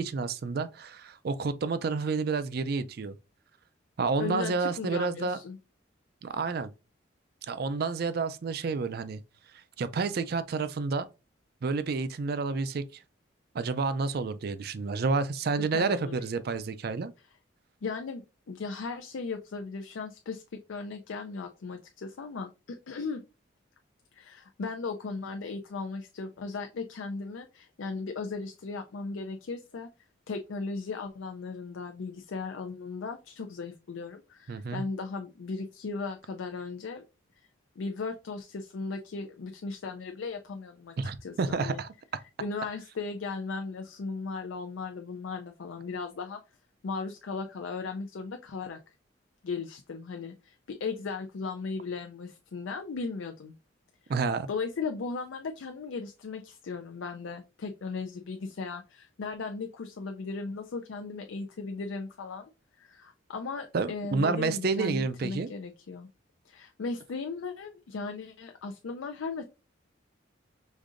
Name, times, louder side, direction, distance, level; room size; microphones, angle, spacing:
voice 1, 0.0-3.2 4.0-5.4 6.2-6.7 7.5-9.2 9.8-11.1 11.6-12.8 13.5-17.1 34.5-34.8 41.0-41.9 54.1-54.5 63.7-65.5, right 4 dB, 55° right, 0.4 m, -29 dB
voice 2, 4.2-5.6 15.7-16.2 17.8-18.2 18.5-23.2 24.1-29.9 30.3-37.0 37.8-41.8 42.4-46.4 46.8-48.8 49.4-53.5 54.0-54.1 54.5-62.5 62.8-66.1 66.5-69.4, left 4 dB, 85° left, 0.4 m, -37 dB
5.2 x 3.7 x 2.5 m
head